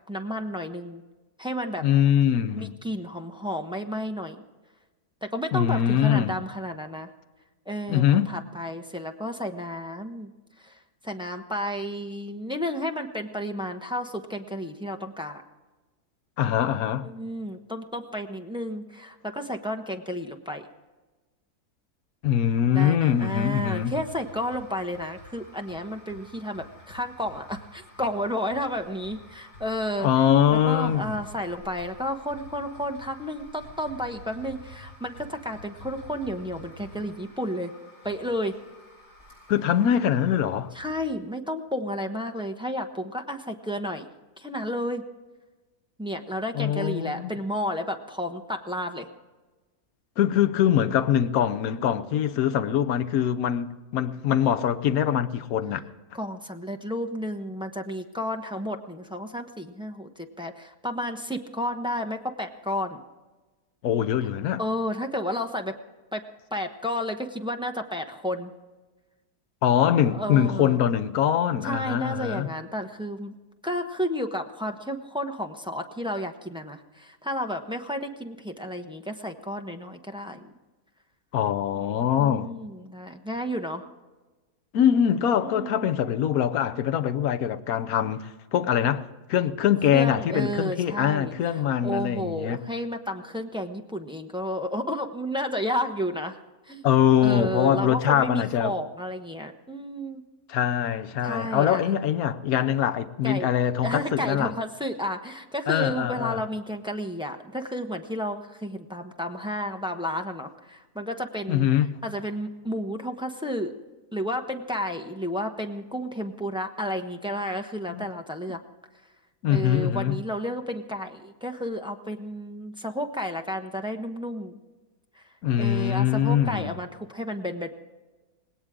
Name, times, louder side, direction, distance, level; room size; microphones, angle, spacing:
voice 1, 0.1-1.0 1.4-1.8 2.5-4.4 5.2-7.1 7.7-10.3 10.6-15.4 17.0-20.6 22.7-30.1 30.5-37.7 38.0-38.6 40.7-44.1 44.4-45.0 46.0-49.1 56.1-63.0 64.6-65.7 66.1-66.2 66.5-68.5 70.0-70.8 71.6-73.3 73.6-80.5 82.0-83.9 85.4-85.9 89.9-96.9 97.2-100.2 101.2-101.9 103.2-103.5 103.8-111.7 112.0-113.7 114.1-118.6 119.5-124.6 125.1-127.7, equal, 5° right, 0.8 m, -32 dB
voice 2, 1.8-2.7 5.5-6.4 7.9-8.3 16.4-17.1 22.2-23.9 30.0-31.2 39.5-40.7 46.5-47.3 50.2-55.8 63.8-64.6 69.6-72.5 81.3-82.5 84.7-89.0 89.3-92.6 96.8-98.7 100.5-104.5 105.7-106.4 111.5-112.0 117.9-118.1 119.4-120.2 125.4-126.7, left 10 dB, 70° left, 1.2 m, -23 dB
sound 1, 23.0-41.0, left 1 dB, 45° left, 7.7 m, -49 dB
19.0 x 18.0 x 3.7 m
omnidirectional pair, 1.6 m